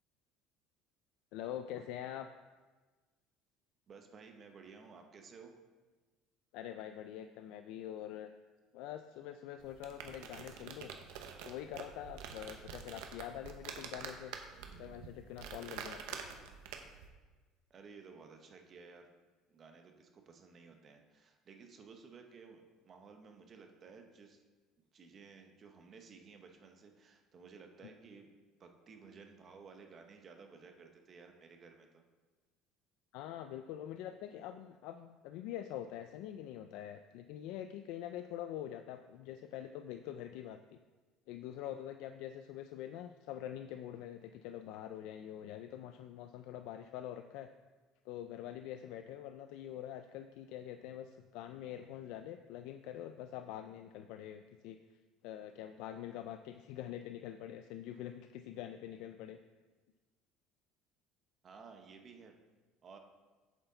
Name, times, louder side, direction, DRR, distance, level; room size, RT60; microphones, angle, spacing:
voice 1, 1.3-2.3 6.5-8.4 8.7-10.9 11.4-14.3 14.8-16.2 33.1-40.8 41.3-47.5 48.0-54.8 55.2-59.4, left 11 dB, 65° left, 8 dB, 0.4 m, -45 dB
voice 2, 3.9-5.5 17.7-19.1 19.5-24.4 24.9-32.0 61.4-62.3 62.8-63.0, right 5 dB, 30° right, 4 dB, 0.9 m, -55 dB
rock fall, 9.6-17.1, right 7 dB, 90° right, 1.0 m, -47 dB
8.3 x 7.9 x 3.9 m, 1.3 s
cardioid pair, 165°, 0 cm